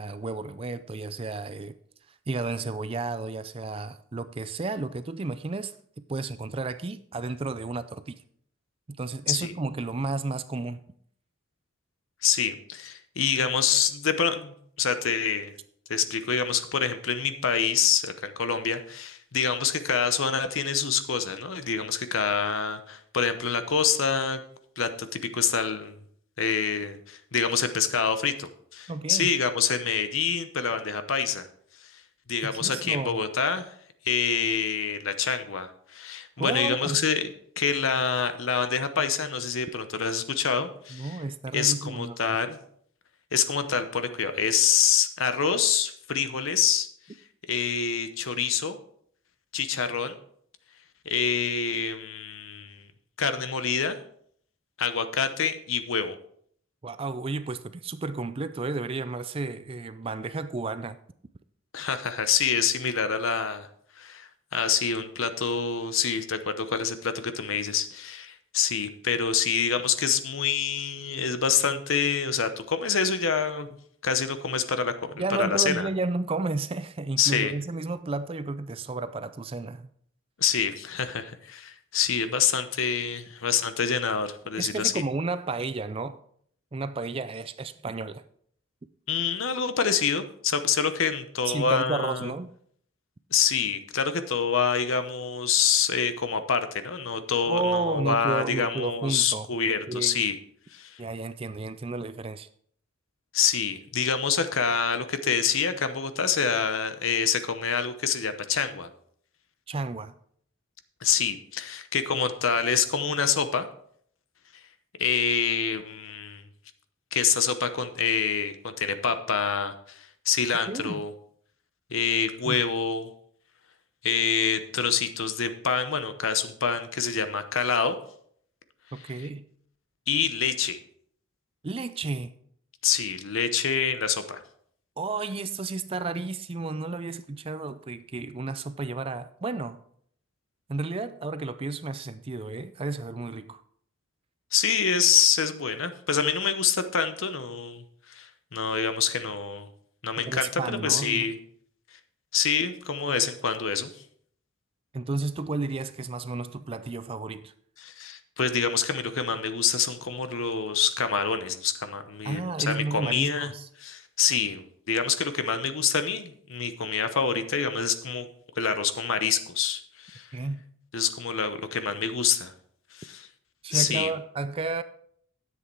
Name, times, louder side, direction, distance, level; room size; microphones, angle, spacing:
voice 1, 0.0-1.8 2.3-8.2 8.9-10.8 28.9-29.3 32.4-33.2 36.4-37.0 40.9-42.2 56.8-61.0 75.2-79.9 84.6-86.2 86.7-88.2 91.5-92.5 97.5-99.5 99.9-100.3 101.0-102.5 109.7-110.1 120.7-121.0 122.5-122.6 128.9-129.5 131.6-132.3 135.0-139.8 140.7-143.6 150.2-151.3 154.9-157.5 162.2-163.7 170.3-170.6 173.6-174.8, right 3 dB, 25° right, 0.4 m, -32 dB
voice 2, 12.2-15.5 15.9-24.4 24.8-25.9 26.4-31.5 32.3-33.7 34.0-37.3 37.6-41.2 41.5-42.6 43.3-46.9 47.5-48.8 49.5-50.2 51.0-52.8 53.2-54.0 54.8-56.1 61.7-63.7 64.0-73.7 74.0-74.9 75.4-75.9 77.2-77.5 80.4-85.0 89.1-92.3 93.3-100.4 100.7-101.0 103.3-108.9 111.0-113.7 115.0-116.4 117.1-121.1 121.9-123.1 124.0-128.0 130.1-130.8 132.8-134.4 144.5-149.7 150.0-150.5 150.8-151.4 152.3-153.9 157.8-163.5 163.8-168.3 168.6-170.3 170.9-172.5 172.9-173.3 173.7-174.1, left 7 dB, 80° left, 0.8 m, -26 dB
10.0 x 7.8 x 4.5 m
head